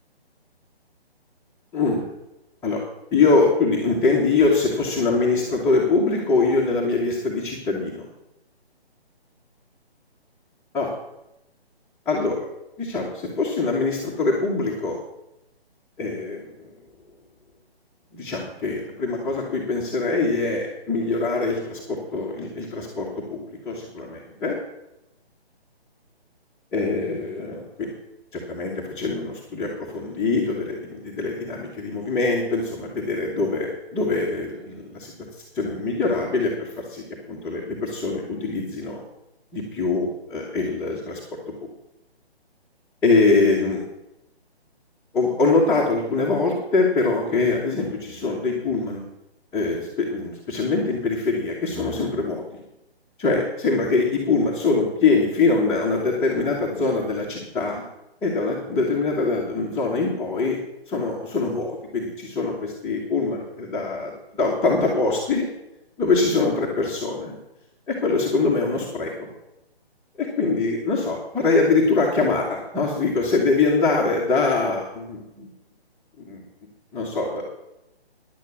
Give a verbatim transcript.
Mh. Allora, io quindi intendi io se fossi un amministratore pubblico o io nella mia veste di cittadino? Ah, allora, diciamo se fossi un amministratore pubblico, ehm, diciamo che la prima cosa a cui penserei è migliorare il trasporto il il trasporto pubblico sicuramente. Ehm, quindi certamente facendo uno studio approfondito delle di delle dinamiche di movimento, insomma vedere dove dove la situazione è migliorabile per far sì che appunto le le persone utilizzino di più, ehm, il il trasporto pubblico. Ehm, ho ho notato alcune volte però che ad esempio ci sono dei pullman, ehm, spe specialmente in periferia, che sono sempre vuoti. Cioè sembra che i pullman sono pieni fino a una una determinata zona della città e da una determinata da zona in poi sono sono vuoti. Quindi ci sono questi pullman da da ottanta posti dove ci sono tre persone e quello secondo me è uno spreco. E quindi non so, farei addirittura a chiamata, no, ti dico se devi andare da, mhmm, non so,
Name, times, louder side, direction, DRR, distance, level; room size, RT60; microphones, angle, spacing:
voice 1, 1.7-2.1 2.6-2.8 3.1-7.9 10.7-10.9 12.0-12.4 12.8-15.0 16.0-16.5 18.1-24.6 26.7-27.9 28.3-35.1 35.5-39.0 39.5-41.2 43.0-43.8 45.1-49.0 49.5-52.4 53.2-57.8 58.2-60.6 60.9-65.5 66.0-67.3 67.9-69.3 70.2-75.5 76.2-76.4 76.9-77.5, left 3 dB, 10° left, -5 dB, 1.4 m, -23 dB
10.0 x 9.0 x 6.3 m, 0.90 s
figure-of-eight pair, 145°, 32 cm